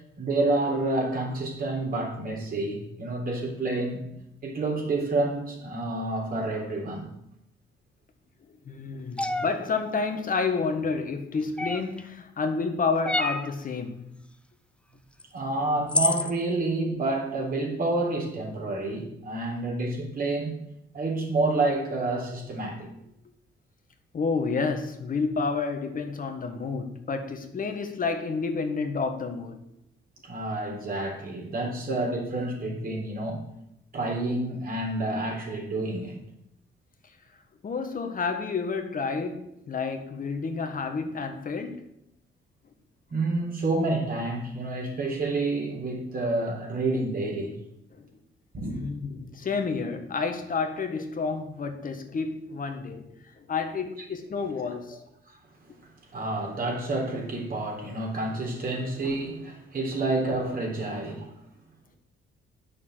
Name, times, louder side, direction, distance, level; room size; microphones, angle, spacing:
voice 1, 0.2-4.0 4.4-7.1 15.3-20.6 20.9-22.9 30.2-33.4 33.9-36.2 43.1-47.6 48.5-48.8 55.3-55.4 56.1-61.3, right 2 dB, 45° right, 3.7 m, -29 dB
voice 2, 8.5-14.1 24.1-29.6 37.6-41.9 47.9-48.1 48.7-55.0 60.0-60.1, left 4 dB, 45° left, 1.4 m, -30 dB
sound 1, 9.2-9.5 11.6-12.0 13.1-13.5 15.2-15.3 15.9-16.3, left 1 dB, 5° left, 0.7 m, -26 dB
9.2 x 6.6 x 7.7 m
cardioid pair, 90°, 20 cm